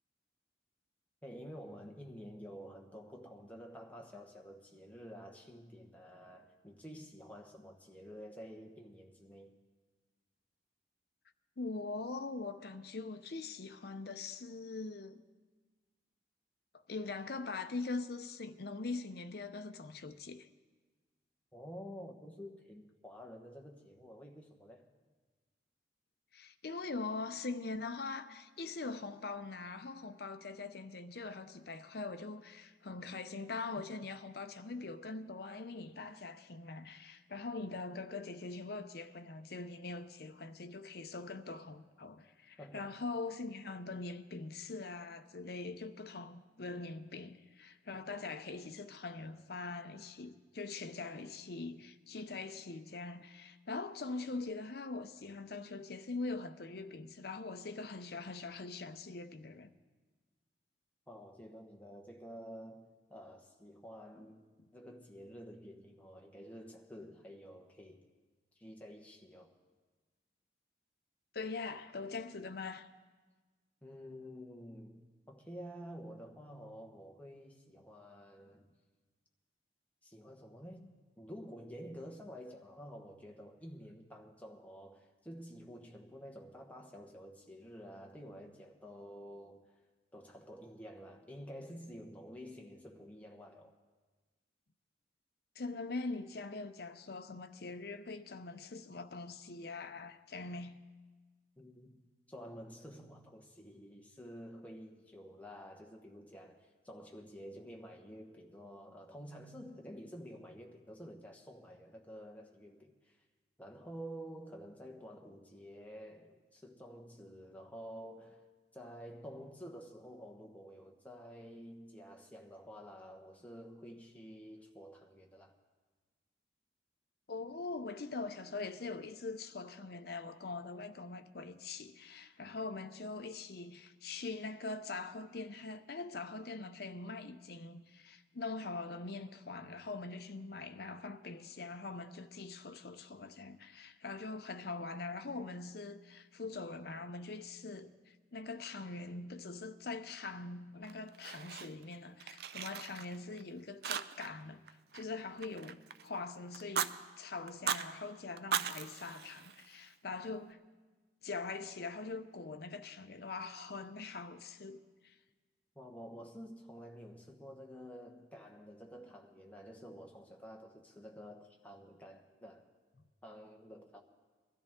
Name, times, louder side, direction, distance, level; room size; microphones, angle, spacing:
voice 1, 1.2-9.5 21.5-24.9 42.6-42.9 61.1-64.5 64.7-68.0 68.5-69.5 73.8-78.7 80.0-89.7 90.1-93.7 101.6-102.0 102.3-113.2 113.6-118.5 118.7-125.5 165.7-172.7 173.2-174.0, equal, 10° left, 1.1 m, -50 dB
voice 2, 11.6-15.2 16.9-20.5 26.3-59.7 71.3-72.9 95.6-100.8 127.3-154.6 154.9-160.6 161.2-165.1, left 3 dB, 55° left, 0.6 m, -43 dB
Fire, 150.8-151.9 152.2-153.4 153.8-154.4 154.7-156.1 156.5-156.9 157.5-157.9 158.4-159.9, right 7 dB, 60° right, 0.5 m, -38 dB
21.5 x 13.0 x 3.7 m
head